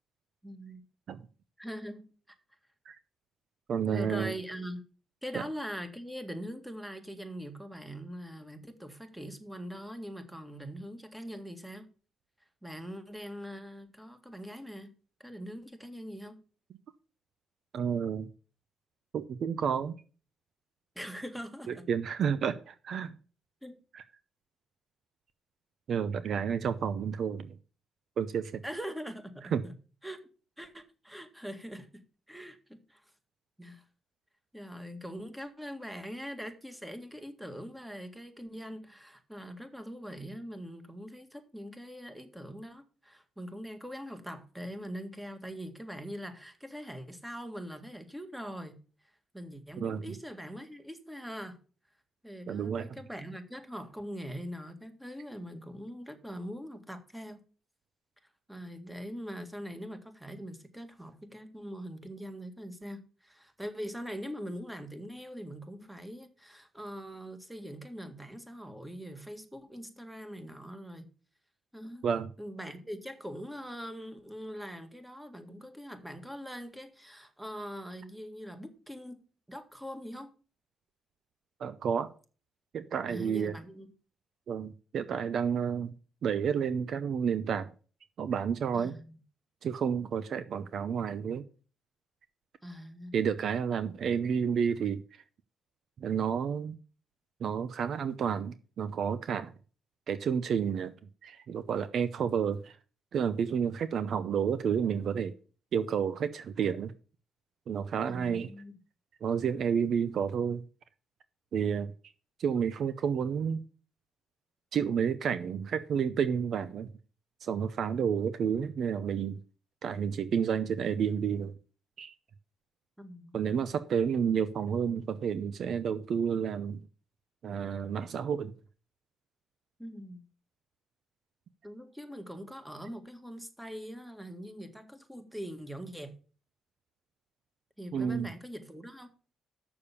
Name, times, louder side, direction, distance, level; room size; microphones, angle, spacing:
voice 1, 0.4-0.8 1.6-2.4 3.9-4.8 5.2-11.9 12.6-14.9 15.2-16.4 21.0-21.9 23.6-23.8 28.6-29.7 30.0-30.2 30.6-33.0 33.6-33.8 34.5-48.8 49.3-51.6 52.2-57.4 58.5-71.1 71.7-72.0 72.4-80.3 83.1-83.9 88.7-89.2 92.6-93.2 108.1-108.7 123.0-123.6 129.8-130.3 131.6-136.2 137.8-139.1, equal, 5° right, 1.8 m, -42 dB
voice 2, 3.7-4.3 5.3-5.4 17.7-18.3 19.1-20.0 21.7-23.1 23.9-24.0 25.9-27.6 28.2-28.6 29.5-29.6 49.8-50.0 52.5-52.9 72.0-72.3 81.6-82.1 82.7-83.6 84.5-85.9 86.2-87.7 88.2-88.9 89.6-91.4 93.1-95.0 96.0-96.7 97.4-99.5 100.1-100.9 101.2-102.8 103.1-105.3 105.7-106.9 107.7-108.5 109.2-110.6 111.5-111.9 112.4-113.6 114.7-116.9 117.4-119.4 119.8-121.5 122.0-122.1 123.3-126.8 127.4-128.5 137.9-138.3, right 7 dB, 60° right, 0.7 m, -30 dB
7.0 x 6.7 x 7.0 m
cardioid pair, 90°, 0 cm